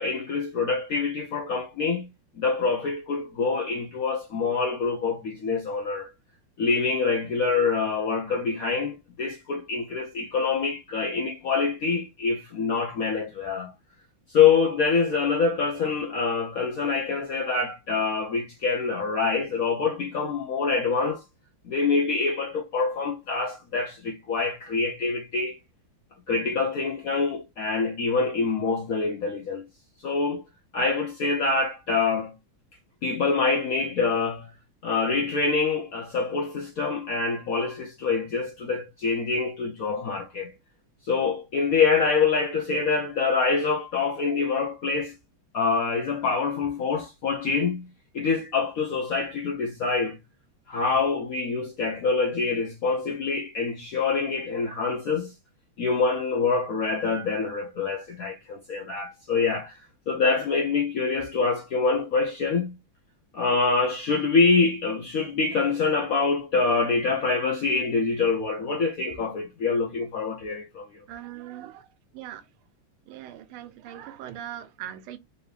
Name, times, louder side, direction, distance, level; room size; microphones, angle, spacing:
voice 1, 0.0-6.1 6.6-13.7 14.3-21.2 21.6-25.6 26.3-29.7 30.0-30.4 30.7-32.3 33.0-34.5 34.8-40.5 41.0-45.1 45.5-50.2 50.7-55.3 55.8-59.8 60.1-62.8 63.3-70.9, left 4 dB, 70° left, 0.8 m, -25 dB
voice 2, 71.1-71.9 72.1-72.4 73.1-75.2, right 11 dB, 90° right, 1.5 m, -40 dB
4.0 x 2.8 x 3.3 m
omnidirectional pair, 2.3 m